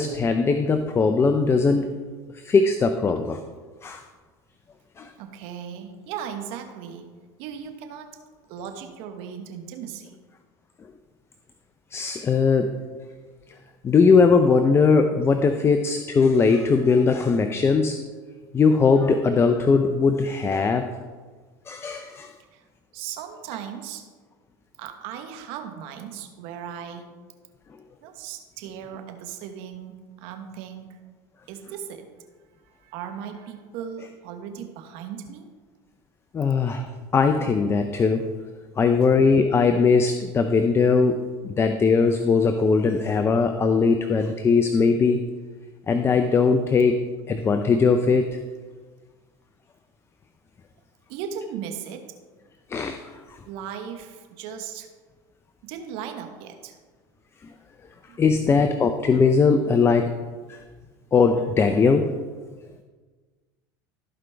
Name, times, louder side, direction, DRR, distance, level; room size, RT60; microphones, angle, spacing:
voice 1, 0.0-1.9 2.3-3.4 3.8-4.0 5.0-5.1 11.9-12.7 13.8-18.0 18.5-20.9 21.7-22.3 36.3-38.3 38.8-41.3 41.6-45.2 45.9-47.0 47.3-48.4 52.7-53.0 53.3-53.4 57.4-57.5 58.2-60.2 60.5-60.6 61.1-62.1, left 4 dB, 25° left, 8 dB, 0.6 m, -20 dB
voice 2, 5.1-7.1 7.4-8.2 8.5-10.2 22.5-22.7 22.9-24.1 24.8-27.1 28.0-31.0 31.5-32.1 32.6-35.5 51.1-52.1 53.5-54.9 55.6-56.8 58.1-58.6, right 8 dB, 70° right, 6 dB, 1.1 m, -37 dB
14.5 x 5.2 x 3.4 m, 1.4 s
supercardioid pair, 100°, 10 cm